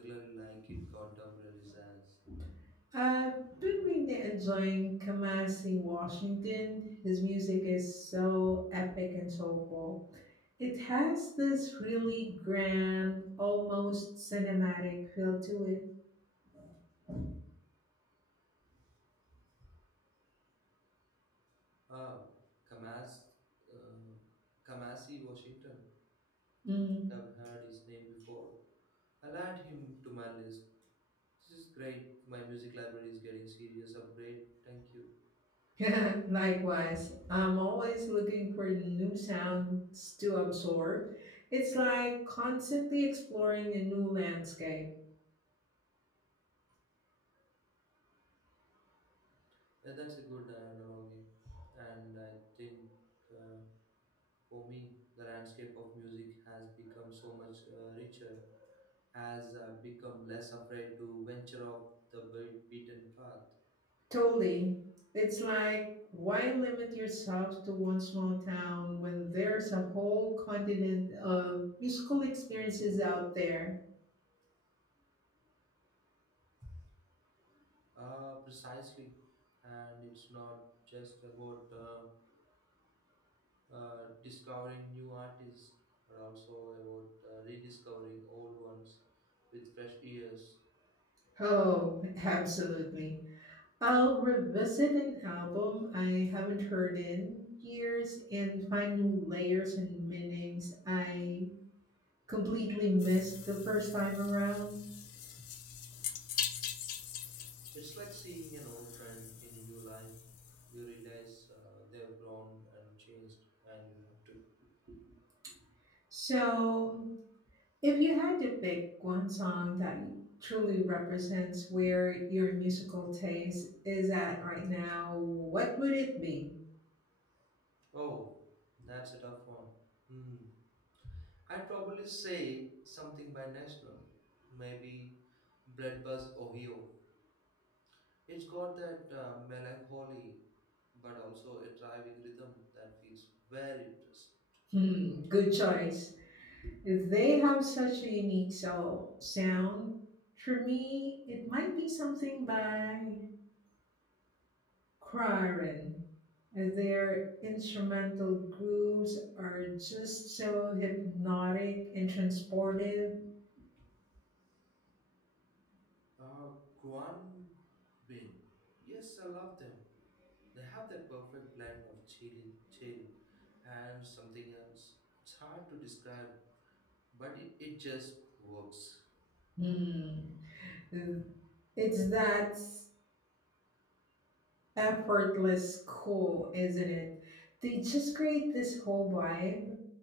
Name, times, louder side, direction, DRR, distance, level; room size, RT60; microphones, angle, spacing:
voice 1, 0.0-2.2 21.9-22.2 22.7-23.2 23.7-24.2 24.6-25.8 26.9-28.5 29.2-30.6 31.4-35.1 49.8-53.7 54.5-61.8 62.1-63.4 77.9-79.1 79.6-82.0 83.7-85.7 86.1-89.0 89.5-90.6 105.1-105.3 107.7-110.1 110.7-113.3 113.6-114.4 114.8-115.2 115.5-115.7 121.7-122.0 124.5-124.9 127.9-128.3 128.8-129.7 130.1-130.5 131.0-134.0 134.4-136.8 137.9-140.3 140.9-144.3 146.3-146.9 163.6-163.7 166.2-167.5 168.1-168.4 168.8-169.8 170.5-174.9 175.2-176.3 176.6-176.7 177.1-178.1 178.4-179.0, right 2 dB, 55° right, 0 dB, 0.8 m, -49 dB
voice 2, 2.9-10.0 10.6-15.8 16.5-16.7 17.1-17.3 26.6-27.1 35.8-44.9 64.1-64.7 65.1-65.9 66.1-73.7 91.4-101.5 102.3-104.8 116.1-117.1 117.8-126.5 144.7-150.0 150.4-153.3 155.0-156.0 156.5-163.2 179.6-181.3 181.8-182.8 184.8-189.7, left 1 dB, 15° right, -5 dB, 0.5 m, -34 dB
sound 1, 103.0-111.1, left 8 dB, 80° left, 0.3 m, -44 dB
2.6 x 2.3 x 2.8 m, 0.68 s
head